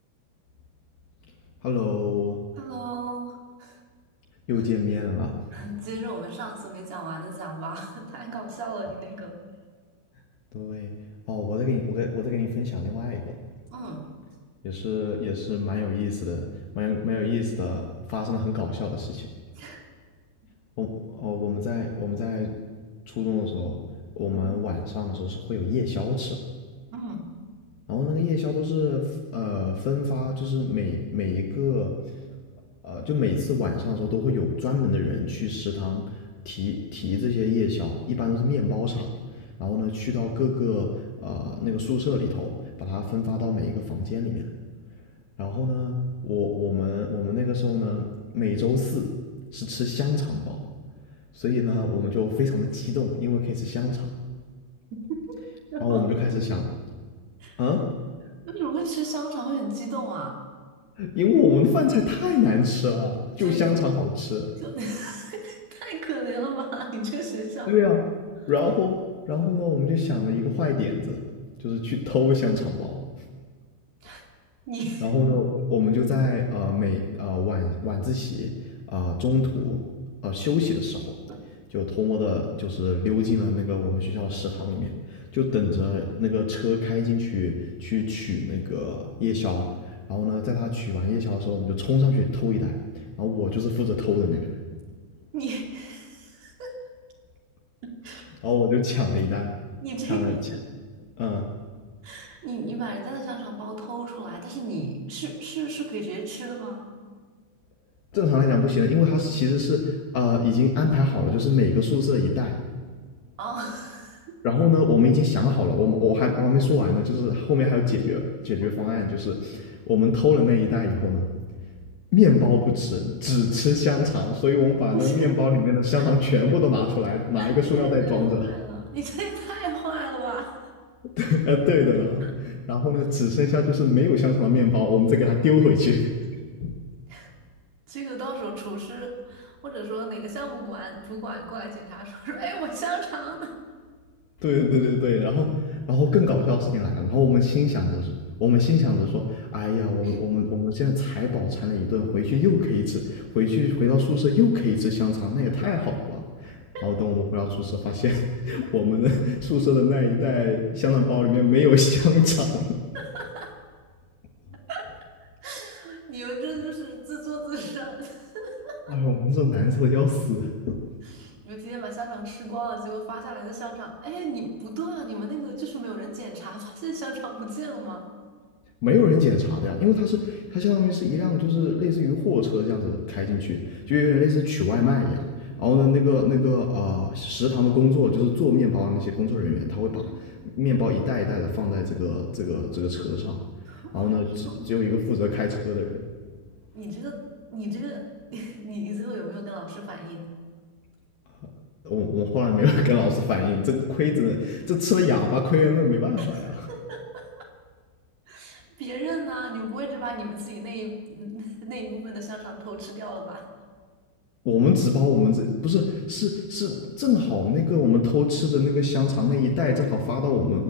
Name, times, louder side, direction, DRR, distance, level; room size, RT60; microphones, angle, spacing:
voice 1, 1.6-2.4 4.5-5.3 10.5-10.9 11.3-13.2 14.6-16.5 16.8-19.3 20.8-22.5 23.1-23.8 24.2-26.4 27.9-31.9 32.8-36.0 36.5-39.1 39.6-40.9 41.2-42.5 42.8-44.5 45.4-46.0 46.2-48.1 48.3-49.1 49.5-50.6 51.3-54.1 55.8-56.6 57.6-57.8 61.0-64.5 67.7-68.0 68.5-69.0 69.3-71.2 71.6-73.0 75.0-78.5 78.9-79.8 80.2-81.1 81.7-94.6 98.4-99.5 100.1-100.4 101.2-101.5 108.1-112.6 114.4-121.3 122.1-128.5 131.2-136.1 136.6-136.7 144.4-148.1 148.4-162.7 168.9-170.8 178.8-193.4 193.9-196.0 201.4-201.5 201.8-206.3 206.5-206.6 214.5-220.6, left 5 dB, 65° left, 2 dB, 2.6 m, -23 dB
voice 2, 2.6-3.8 5.5-9.4 13.7-14.1 19.6-19.8 24.3-24.5 26.9-27.2 54.9-55.0 55.3-55.4 55.7-56.1 56.3-56.6 57.4-57.6 58.4-60.4 63.4-63.7 64.6-67.7 74.0-74.2 74.7-75.2 81.3-81.4 95.3-96.7 98.0-98.3 99.0-99.2 99.8-100.4 102.0-106.9 113.4-114.3 118.6-118.7 124.9-125.4 126.0-126.1 127.4-130.7 137.1-137.3 137.9-143.6 150.0-150.2 156.4-156.9 162.9-163.5 164.7-164.9 165.4-169.0 171.0-178.1 189.9-190.2 193.7-194.6 196.7-197.2 197.5-198.0 198.3-200.2 206.2-206.4 206.7-207.5 208.3-213.4, right 3 dB, 55° right, 1 dB, 4.4 m, -34 dB
25.0 x 15.5 x 9.0 m, 1.5 s
omnidirectional pair, 5.8 m